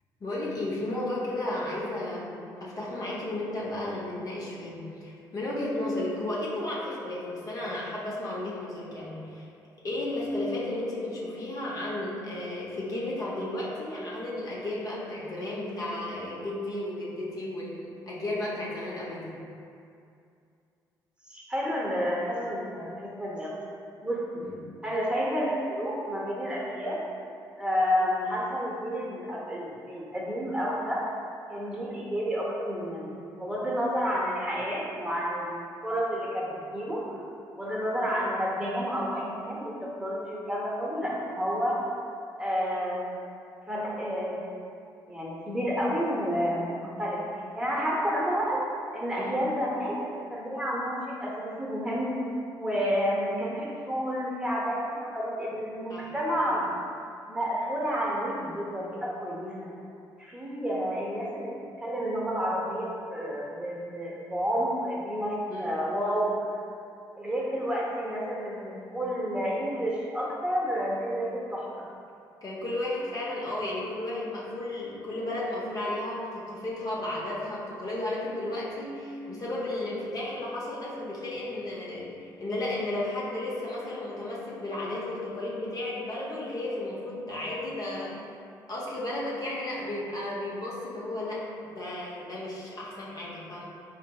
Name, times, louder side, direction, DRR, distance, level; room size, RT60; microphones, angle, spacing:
voice 1, 0.2-9.5 9.8-19.3 24.4-24.7 49.2-49.3 55.9-56.1 56.5-56.6 65.5-65.7 72.4-88.1 88.7-93.6, left 1 dB, 40° left, -6 dB, 0.7 m, -33 dB
voice 2, 21.3-23.6 24.0-24.4 24.8-27.0 27.6-31.0 31.5-37.0 37.5-41.8 42.4-43.1 43.7-44.4 45.1-47.2 47.5-48.6 48.9-52.2 52.5-56.6 57.3-59.7 60.2-61.5 61.8-66.5 67.1-71.9, equal, 10° right, -4 dB, 0.8 m, -30 dB
3.9 x 2.6 x 2.3 m, 2.5 s
supercardioid pair, 65°, 9 cm